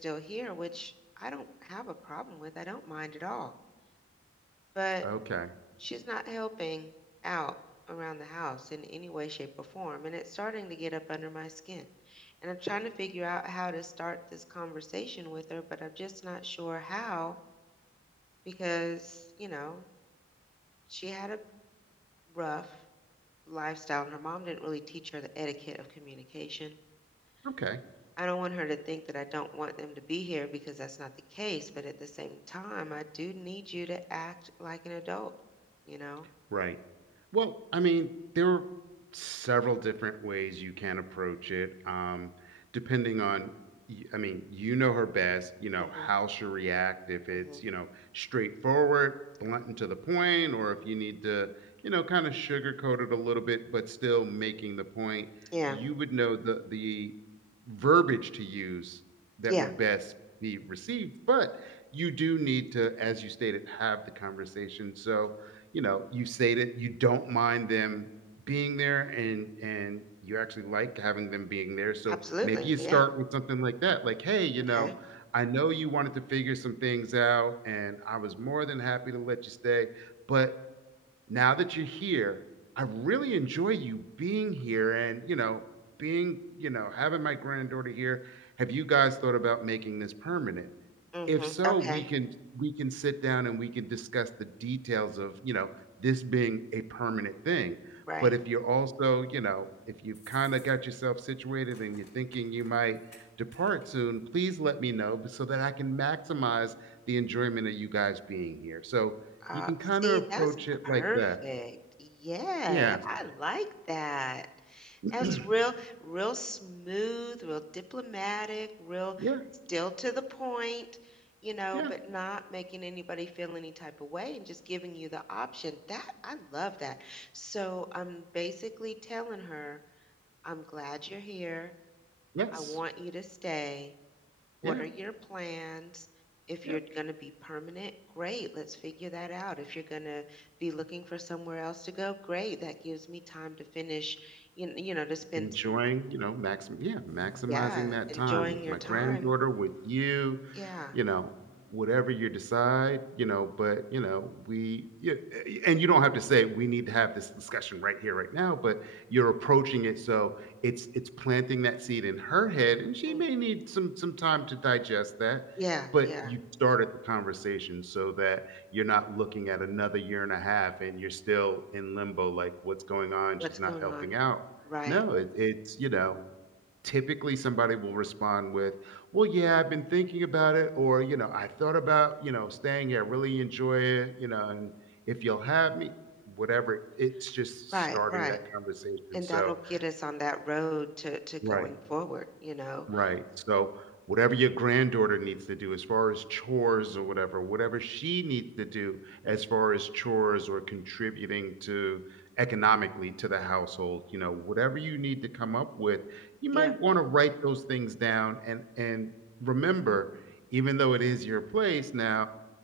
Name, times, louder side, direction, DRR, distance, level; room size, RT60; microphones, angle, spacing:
voice 1, 0.0-3.6 4.8-5.1 5.8-6.9 7.2-7.5 7.9-17.4 18.5-19.9 20.9-21.4 22.3-22.8 23.5-26.8 28.2-34.3 34.6-35.3 35.9-36.3 45.8-46.1 47.3-47.6 55.5-55.8 59.5-59.7 72.1-73.0 74.7-74.9 91.1-92.0 98.1-98.3 109.4-109.7 110.0-110.5 110.8-119.3 119.7-129.8 130.4-131.7 132.5-133.9 134.6-136.1 136.5-145.8 147.5-149.3 150.5-151.0 163.1-163.2 165.6-166.3 173.4-174.1 174.7-175.0 187.7-188.4 189.1-193.0 199.2-199.4 206.5-206.7, equal, 5° left, 10 dB, 0.4 m, -37 dB
voice 2, 5.0-5.5 27.4-27.8 36.5-36.8 37.3-38.1 38.4-38.7 39.1-43.5 43.9-49.1 49.4-51.5 51.8-55.3 55.7-57.1 57.7-59.0 59.4-60.0 60.4-68.1 68.5-72.2 72.4-74.9 75.3-80.5 81.3-82.4 82.8-85.6 86.0-90.7 91.3-95.7 96.0-97.8 98.2-103.0 103.4-106.7 107.1-109.1 109.5-111.4 112.7-113.0 115.0-115.4 119.2-119.4 121.7-121.9 132.3-132.8 134.6-134.8 136.6-136.8 145.4-151.3 151.7-165.4 165.9-174.4 174.9-176.2 176.8-184.7 185.1-185.9 186.3-189.5 191.4-191.7 192.9-202.0 202.4-209.1 209.4-210.1 210.5-212.3, right 5 dB, 65° right, 13 dB, 0.4 m, -30 dB
sound 1, 100.1-101.0 101.3-104.2, left 1 dB, 55° left, 2.5 m, -57 dB
sound 2, 147.1-152.4, left 1 dB, 70° left, 0.8 m, -53 dB
11.5 x 6.7 x 4.1 m, 1.3 s
head